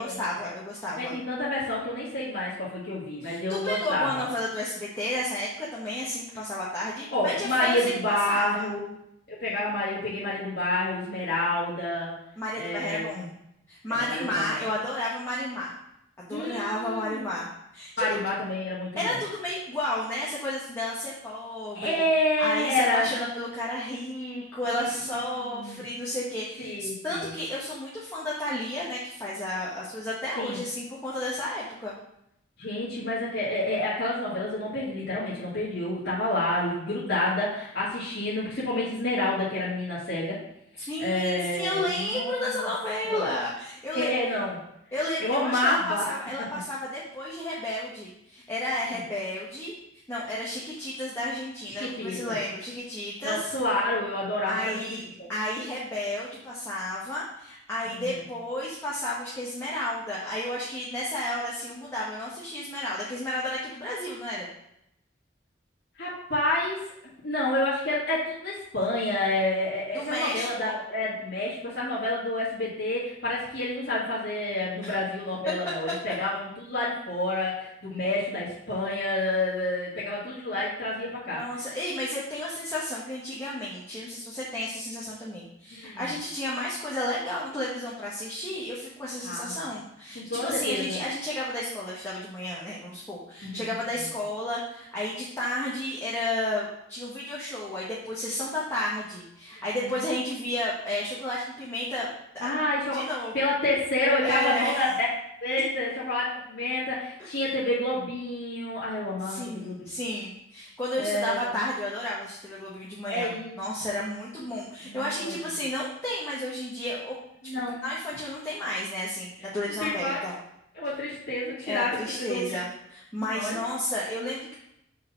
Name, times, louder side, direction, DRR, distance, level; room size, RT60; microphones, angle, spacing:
voice 1, 0.0-1.1 3.2-8.7 12.4-13.3 13.7-15.7 16.2-18.0 19.0-22.0 22.4-31.9 40.8-44.2 44.9-49.7 50.1-53.5 54.5-55.0 55.3-64.5 69.9-70.7 74.8-75.0 75.4-75.5 81.3-102.1 102.3-102.5 102.9-103.4 104.2-104.8 107.2-107.3 109.2-117.1 117.8-120.3 121.7-124.5, left 1 dB, 15° left, -7 dB, 1.2 m, -32 dB
voice 2, 1.0-4.2 7.1-8.8 9.3-12.1 12.5-13.3 13.9-14.5 16.3-17.2 18.0-19.2 21.7-23.1 24.7-24.9 25.4-25.8 26.6-27.3 30.4-30.6 32.6-40.4 41.0-42.6 43.1-43.3 43.9-44.6 45.2-46.1 51.8-52.4 53.2-55.0 57.9-58.2 66.0-66.8 67.2-81.4 85.8-86.0 89.2-89.6 90.1-91.0 93.4-93.7 99.8-100.0 102.4-103.0 103.3-104.9 105.4-109.9 111.0-111.5 113.1-113.6 114.8-115.3 117.4-117.9 119.8-120.3 120.8-122.6 123.3-123.6, left 1 dB, 65° left, -9 dB, 1.9 m, -29 dB
6.4 x 4.1 x 5.6 m, 0.77 s
head